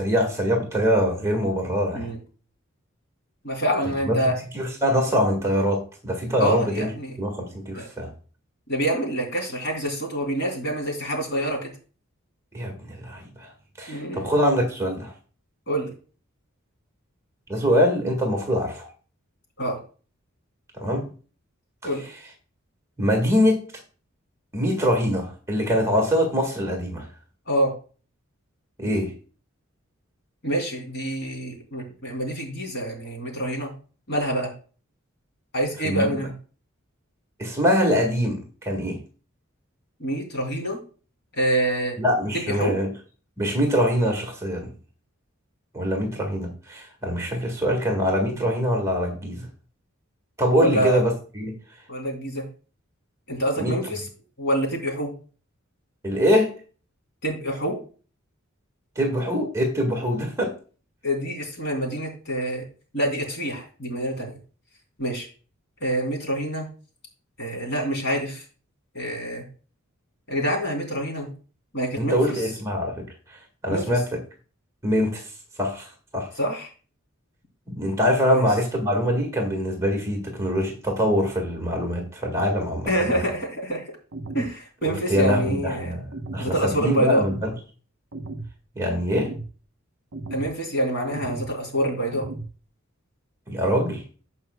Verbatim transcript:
سريع سريع بطريقة غير مبررة يعني. مم. ما فعلا انت. تلتمية وخمسين كيلو في الساعة ده أسرع من طيارات، ده في طيران اه بتمشي يعني، تلتمية وخمسين كيلو في الساعة. ده بيعمل كسر حاجز الصوت وهو بينازل، بيعمل زي سحابة صغيرة كده. يا ابن اللعيبة. طب مم. خد عندك السؤال ده. قول لي. ده سؤال أنت المفروض عارفه. اه تمام. قول لي. مدينة ميت رهينة اللي كانت عاصمة مصر القديمة اه إيه؟ ماشي، دي م- ما دي في الجيزة يعني، متر هنا مالها بقى؟ عايز ايه بقى في منها؟ اسمها القديم كان إيه؟ مية رهينة. آه... لا مش سكة حديد. م- مش ميت رهينة شخصيا، ولا ميت رهينة. أنا مش فاكر السؤال كان على ميت رهينة ولا على الجيزة. طب قول لي كده ولا بس إيه؟ ولا الجيزة. انت قصدك ميت منفس ولا تبقى حو؟ الإيه؟ تبقى حو. تبحو إيه التبحو ده؟ دي اسم مدينة. آه... لا دي اتفيح، دي مدينة تانية. ماشي. آه... مية رهينة. آه... لا مش عارف. آه... يا جدعان، ما هي مية رهينة، ما هي كانت أنت قلت منفس. اسمها على فكرة، أنا منفس. سمعتك. ممفيس، صح صح. صح. انت عارف انا لما عرفت ماشي. المعلومه دي كان بالنسبه لي في تكنولوجيا تطور في المعلومات في العالم عامه يعني. قلت منفس يا لهوي، ده يعني احنا ده احنا ذات الأسوار سابقين بقى من البيضاء. بدري. يعني ايه؟ منفس يعني معناها ذات الأسوار البيضاء. يا راجل.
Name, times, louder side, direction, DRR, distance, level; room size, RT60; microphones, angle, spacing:
voice 1, 0.0-2.1 4.1-4.2 4.5-6.9 7.2-8.1 12.5-13.5 13.8-15.1 17.5-18.9 20.8-21.1 23.0-23.6 24.5-27.1 28.8-29.1 35.8-36.1 37.4-39.0 42.0-42.9 43.4-44.7 45.7-49.4 50.4-51.6 53.6-53.7 56.0-56.5 59.0-60.6 72.0-73.1 73.6-74.2 74.8-75.2 75.6-76.3 77.7-83.1 84.8-87.5 88.8-89.3 93.5-94.0, equal, 15° right, 0 dB, 1.9 m, -24 dB
voice 2, 3.4-4.3 6.4-7.2 7.7-7.9 8.7-11.7 13.9-14.2 15.7-15.9 19.6-19.8 21.8-22.0 27.5-27.7 30.4-33.7 34.1-34.5 35.5-36.3 40.0-40.8 41.4-42.0 42.5-42.8 50.6-51.0 51.9-52.4 53.3-54.0 54.4-55.1 57.2-57.8 61.0-62.6 62.9-64.3 65.0-65.3 65.8-66.7 67.4-68.4 68.9-69.4 70.3-71.3 71.7-72.4 73.7-74.0 76.4-76.7 78.0-78.4 82.9-83.9 84.3-85.9 86.4-87.2 90.3-92.3, right 1 dB, 55° left, 1 dB, 3.4 m, -26 dB
sound 1, 84.1-84.5 85.1-85.5 86.1-86.5 87.1-87.5 88.1-88.5 89.1-89.5 90.1-90.5 91.1-91.5 92.1-92.5, right 2 dB, 65° right, 1.1 m, -35 dB
16.0 x 5.4 x 2.3 m, 0.37 s
head